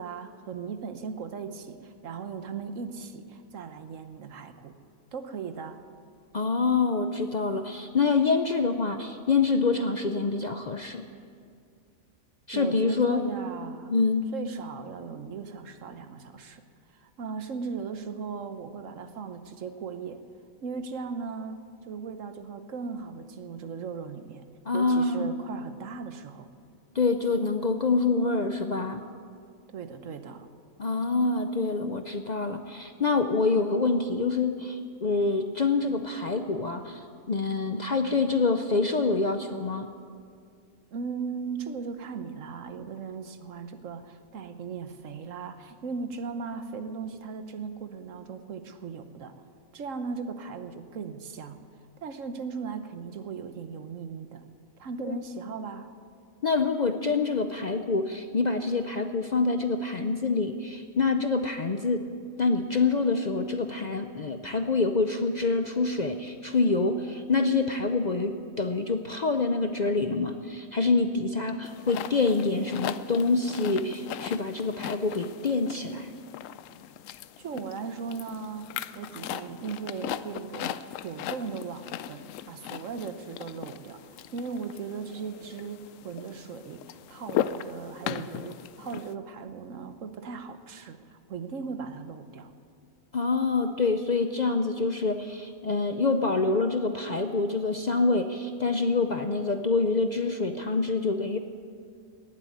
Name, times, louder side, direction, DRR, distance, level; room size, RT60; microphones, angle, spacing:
voice 1, 0.0-4.8 5.1-5.8 12.5-14.0 14.3-16.6 16.9-20.2 20.6-21.6 21.9-26.5 29.7-30.5 40.9-49.3 49.7-51.6 52.0-54.4 54.8-55.9 77.4-92.5, right 5 dB, 70° right, 9 dB, 1.3 m, -38 dB
voice 2, 6.3-11.0 12.5-13.3 13.9-14.2 24.7-25.4 26.9-29.0 30.8-39.9 55.0-55.2 56.4-62.0 62.4-76.1 93.1-101.4, left 3 dB, 45° left, 7 dB, 0.6 m, -26 dB
sound 1, 71.6-89.1, left 11 dB, 75° left, 0.9 m, -38 dB
18.5 x 7.8 x 9.5 m, 2.2 s
omnidirectional pair, 1.4 m